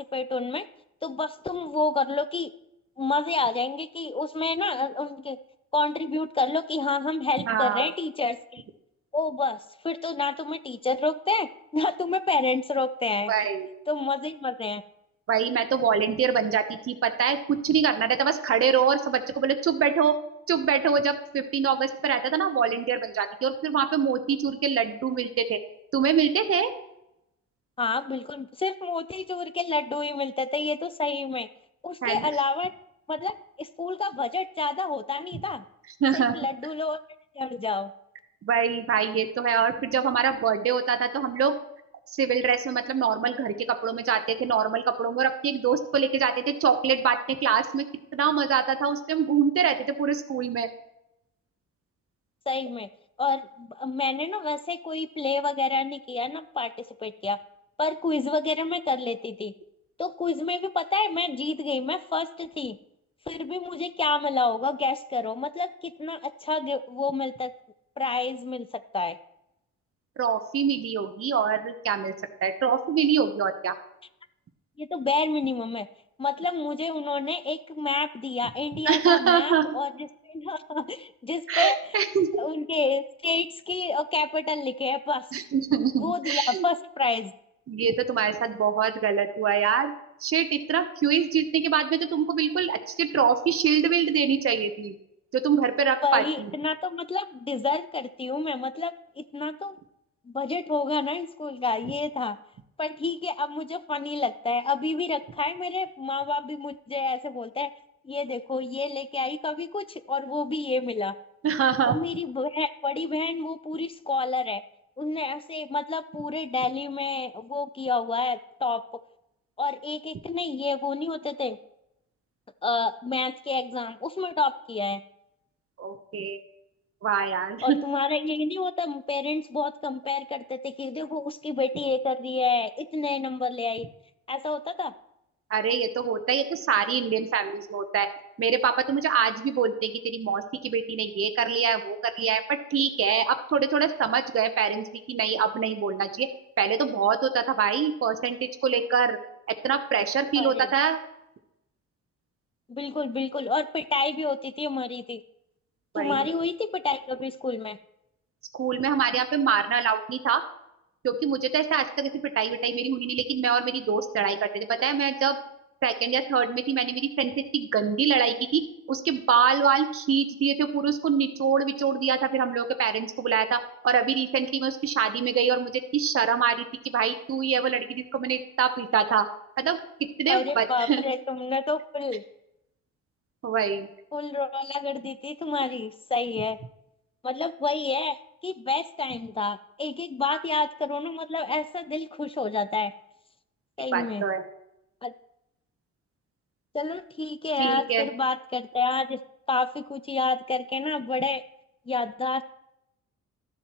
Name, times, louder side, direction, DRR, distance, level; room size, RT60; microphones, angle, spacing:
voice 1, 0.1-0.6 1.0-2.5 3.0-5.4 5.7-8.6 9.1-9.6 9.8-13.3 13.9-14.8 27.8-31.5 31.8-32.7 33.1-35.6 36.1-37.0 37.4-37.9 52.5-52.9 53.2-56.7 57.0-57.4 57.8-59.5 60.0-62.8 63.3-67.5 68.0-68.7 68.9-69.2 74.8-75.9 76.2-81.8 82.4-85.2 85.9-87.3 96.0-99.7 100.3-102.4 102.8-107.7 108.0-111.1 111.8-114.6 115.0-118.8 119.6-121.6 122.6-125.0 127.6-133.9 134.3-134.9 150.4-150.7 152.7-155.2 156.0-157.8 180.3-182.2 184.1-186.6 187.2-188.2 188.4-192.9 193.8-194.2 195.0-195.1 196.7-199.2 199.5-201.4 201.9-202.4, left 3 dB, 20° left, 14 dB, 0.5 m, -28 dB
voice 2, 7.5-7.9 13.3-13.7 15.3-20.2 20.5-25.6 25.9-26.7 32.0-32.3 36.0-36.4 38.4-41.6 42.1-47.9 48.1-50.7 70.2-72.1 72.4-73.7 78.8-79.7 81.5-82.4 85.3-86.6 87.7-89.9 90.2-95.0 95.3-96.5 111.4-112.0 125.8-126.4 127.0-127.8 135.5-138.1 138.4-146.3 146.6-149.2 149.6-151.0 155.9-156.2 158.5-160.4 161.0-165.4 165.8-168.6 168.9-179.2 179.6-181.0 183.4-183.9 190.3-190.4 193.9-194.5 197.6-198.1, right 7 dB, 50° right, 9 dB, 1.0 m, -24 dB
13.0 x 7.2 x 3.0 m, 0.82 s
cardioid pair, 90°, 30 cm